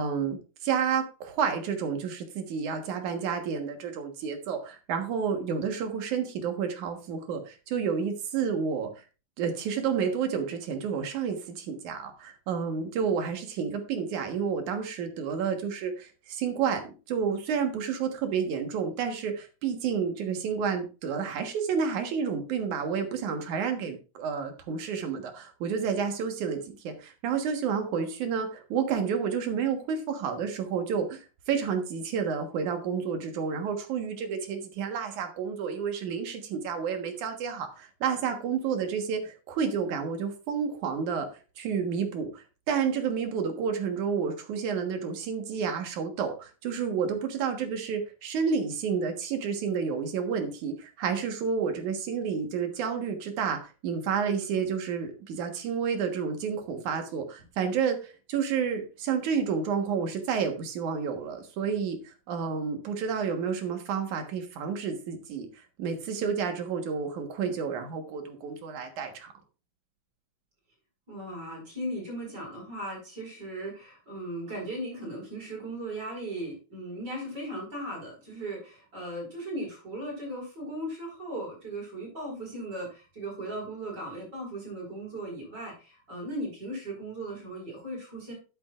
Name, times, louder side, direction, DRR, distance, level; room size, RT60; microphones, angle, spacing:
voice 1, 0.0-8.9 9.4-41.3 41.6-65.5 65.8-69.3, right 6 dB, 85° right, 5 dB, 2.9 m, -30 dB
voice 2, 71.1-88.3, right 1 dB, 35° right, -1 dB, 5.3 m, -37 dB
11.5 x 8.8 x 2.5 m, 0.32 s
omnidirectional pair, 3.3 m